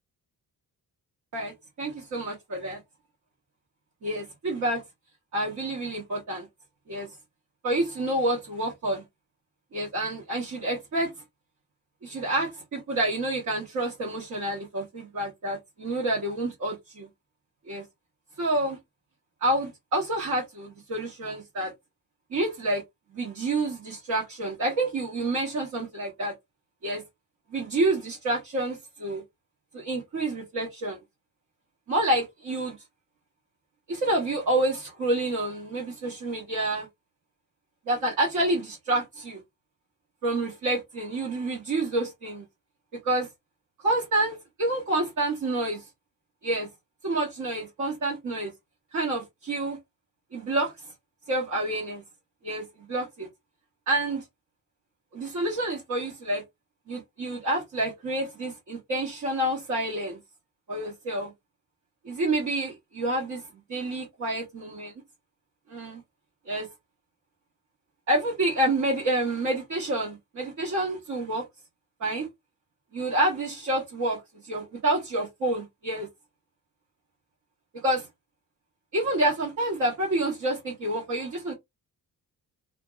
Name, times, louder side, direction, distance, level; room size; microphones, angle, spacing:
voice 1, 1.3-2.8 4.0-4.8 5.3-6.5 6.9-7.1 7.6-9.0 9.7-11.1 12.0-17.1 17.7-17.8 18.4-18.8 19.4-21.7 22.3-22.8 23.1-26.3 26.8-27.0 27.5-29.2 29.7-31.0 31.9-32.7 33.9-36.9 37.9-39.4 40.2-42.4 43.0-43.3 43.8-45.8 46.4-46.7 47.0-48.5 48.9-49.8 50.3-50.9 51.3-52.0 52.4-53.3 53.9-54.2 55.1-56.4 56.9-60.2 60.7-61.3 62.0-64.9 65.7-66.0 66.5-66.7 68.1-71.4 72.0-72.3 72.9-76.1 77.7-78.1 78.9-81.5, right 1 dB, 50° right, 1.1 m, -28 dB
2.9 x 2.6 x 2.4 m
wide cardioid pair, 160°, 37 cm